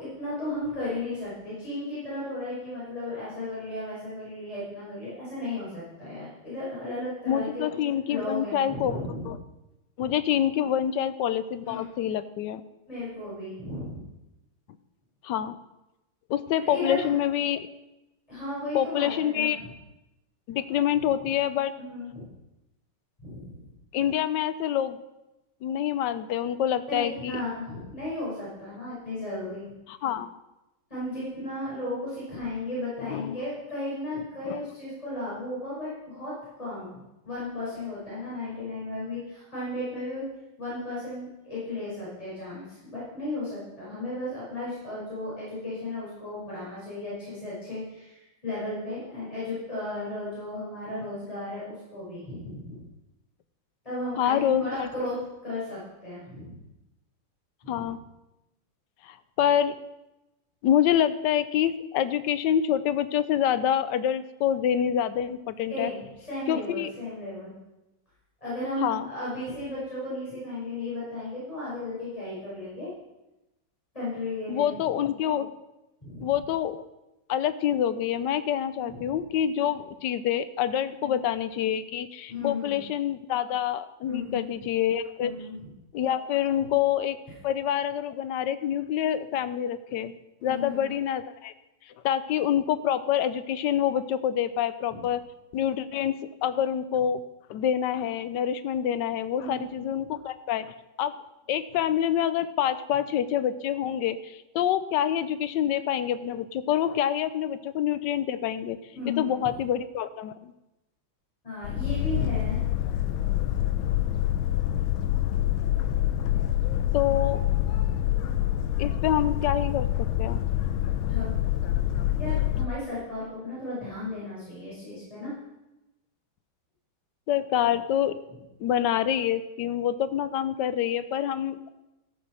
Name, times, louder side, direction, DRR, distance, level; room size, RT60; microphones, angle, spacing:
voice 1, 0.0-7.6 8.1-9.3 11.6-11.9 12.9-14.0 16.7-17.1 18.3-19.7 21.8-22.2 23.2-23.6 26.8-29.7 30.9-37.0 37.3-40.3 40.6-52.8 53.8-56.6 57.6-57.9 65.7-67.5 68.4-72.9 73.9-74.7 76.0-76.3 78.7-79.2 81.0-81.2 82.3-82.8 84.0-84.5 85.2-85.6 90.4-90.9 94.9-95.0 99.4-99.6 108.9-109.3 111.4-112.6 121.1-121.4 122.2-125.3, left 2 dB, 15° left, -8 dB, 5.2 m, -35 dB
voice 2, 7.3-9.4 10.0-12.6 15.2-15.6 16.3-17.7 18.7-19.6 20.5-21.8 23.9-25.0 25.6-27.4 29.9-30.3 33.0-33.3 34.5-34.6 54.2-54.9 57.7-58.0 59.0-59.8 60.6-65.9 66.5-66.9 68.8-69.1 74.5-75.5 76.2-76.8 77.3-85.3 85.9-87.2 87.4-91.5 92.0-95.2 95.5-97.2 97.5-101.1 101.5-108.8 109.1-110.5 116.9-117.4 118.8-120.4 127.3-128.2 128.6-131.6, left 10 dB, 70° left, 12 dB, 1.2 m, -26 dB
Boat Water vehicle, 111.6-122.7, left 12 dB, 90° left, 1.5 m, -26 dB
13.0 x 7.1 x 6.2 m, 0.97 s
omnidirectional pair, 2.2 m